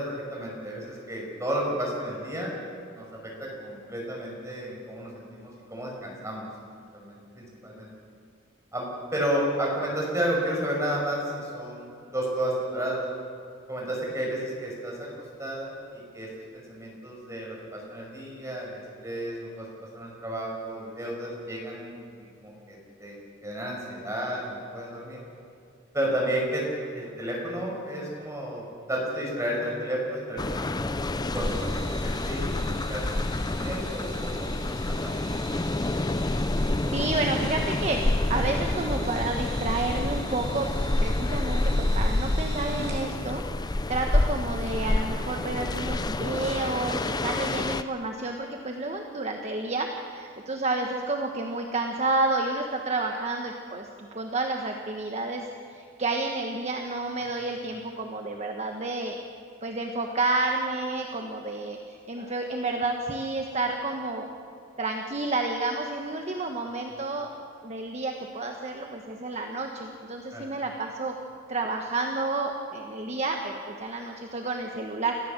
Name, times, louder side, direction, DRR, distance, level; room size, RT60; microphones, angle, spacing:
voice 1, 0.0-2.5 2.9-6.5 6.9-7.9 8.7-13.0 13.7-19.7 19.9-25.2 25.9-26.6 26.9-32.6 32.9-35.1 70.3-70.5, right 1 dB, 15° right, -2 dB, 5.6 m, -32 dB
Orkney Brough of Birsay A, 30.4-47.8, left 2 dB, 20° left, 0.5 m, -28 dB
sound 1, 31.3-43.1, right 4 dB, 55° right, 5.7 m, -45 dB
voice 2, 36.6-40.7 41.0-59.2 59.6-64.3 64.8-67.3 67.6-71.1 71.5-75.2, right 2 dB, 35° right, 3 dB, 1.3 m, -30 dB
30.0 x 14.5 x 7.4 m, 2.5 s
head